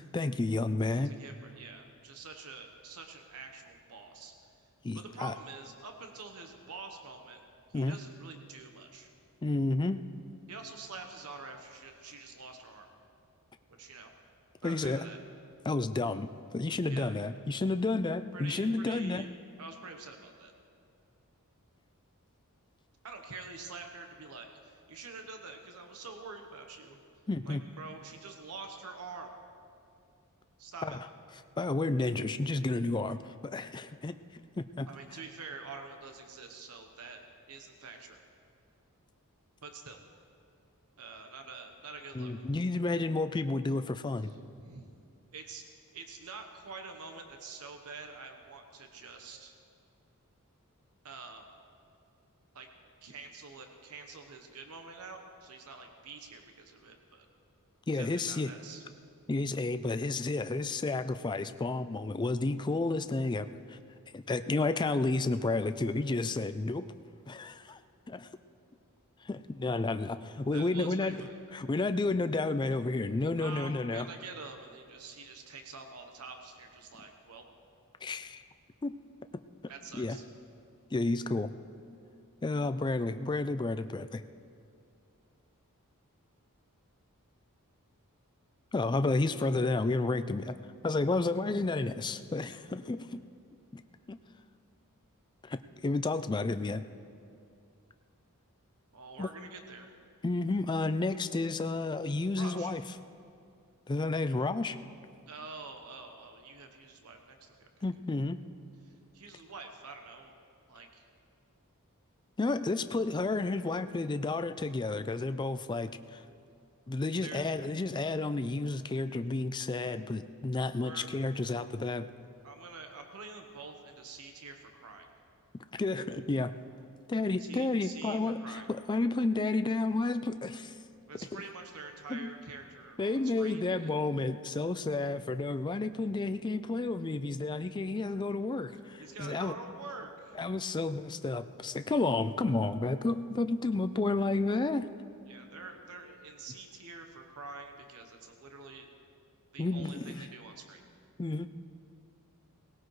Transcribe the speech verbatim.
Thank you, young To man. him, yeah, just such a such an actual boss. But He, the I, problem is, up until his boss moment, he mm-hmm, doesn't really do much. mm-hmm. He also slapped his daughter after she, she just lost her arm, which you know, Like I not very said, good. that was dumb. But you shouldn't have done Yeah, that. You shouldn't have done that. You pretty shouldn't have done that. pretty. I was pretty upset about that. I don't care that he slapped her to be like, you shouldn't have done that because I was so worried about you. Like, bro, she just lost her arm. Stop it. Uh, we're ninjas. You just get a new arm. I mean, to be fair, Automat does exist, so that is in fact true. But still, uh, not a not a good look. You imagine more people would do it for fun. It's it's not quite a moment that's so bad I want to just uh, like cancel it, cancel his good moment out, so he's not like B tier because of it. But Yeah, definitely his not yeah, S. his A, but his yeah, his sacrifice bomb moment was the coolest thing ever. That, you know, it kind of leads into Bradley too. He just said, "Nope, no, no, no. We we That we're was not pretty funny. we're not doing no Diamond Man over here. No, no, no, no, Oh, and no." I get him, and he just he just takes off all the tops, and you're just like, well, that Yeah, sucks. yeah, he's cool. Uh, Bradley, Bradley, Bradley, Bradley. Oh, how about he's further down? We haven't ranked him yet. I was like, well, I was like, why is he not an S? We haven't talked about him yet. Well, we're gonna get there. Mhm. Uh, next is uh, use his Rush. wife. Is that name Raj? Oh, oh, oh, you have Hughes' wife next. Okay, okay. Hughes' wife. I don't know. Like, You know what? Let's put her and his wife and the daughter together because they're both like they just they're add they just add on the user's character being sad, but not much we're. characters after that. I'm gonna. I'm putting them both into C tier for crying. Yeah. Daddy, C Daddy, why, C why, for crying. why are you putting Daddy down? Why is put... That's pretty much their entire character They on made screen. that moment so sad for them. Why they putting Daddy? He can't play with me if he's down. He can't. He has to go to work. He's gotta That was, go to work. that was so messed up. It's like, come on, come on, man. Don't, don't do my boy like that. Yeah, they're they're in C tier for crying because it's literally the only thing they do on screen.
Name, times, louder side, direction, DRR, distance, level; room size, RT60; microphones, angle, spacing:
voice 1, 0.0-1.1 4.8-5.3 7.7-8.0 9.4-10.0 14.6-15.0 15.7-16.3 16.5-19.2 27.3-27.6 30.8-31.0 31.6-33.2 33.4-34.2 34.6-34.9 42.1-44.3 57.9-58.5 59.3-63.8 64.1-66.9 67.3-67.8 68.1-68.3 69.2-71.3 71.5-74.1 78.0-78.4 78.8-79.0 80.0-80.2 80.9-81.5 82.4-84.2 88.7-90.5 90.8-93.2 93.7-93.8 94.1-94.2 95.4-96.8 99.2-99.3 100.2-102.8 103.9-104.8 107.8-108.4 112.4-116.2 116.9-122.1 125.7-126.5 127.1-130.7 131.3-131.4 132.1-132.3 133.0-139.5 140.4-144.9 149.6-150.3 151.2-151.5, left 3 dB, 20° left, 11 dB, 0.4 m, -31 dB
voice 2, 1.0-4.6 4.9-7.4 7.7-9.1 10.5-12.9 13.8-14.1 14.6-15.2 16.9-17.1 18.3-19.3 19.6-20.5 23.0-27.0 27.4-29.3 30.6-31.0 34.9-37.2 37.5-38.2 39.6-40.0 41.0-42.3 44.2-44.9 45.3-45.7 45.9-49.6 51.0-51.5 52.5-52.7 53.0-57.3 57.9-58.8 70.5-71.4 73.4-77.4 79.7-80.2 98.9-99.9 102.4-102.7 105.3-107.9 108.8-110.4 110.7-111.0 117.2-117.5 120.8-121.1 122.4-125.1 127.4-128.7 131.1-133.9 139.0-140.4 145.3-148.9 149.5-150.8, right 4 dB, 80° right, 4 dB, 1.0 m, -46 dB
19.0 x 17.5 x 3.2 m, 2.4 s
head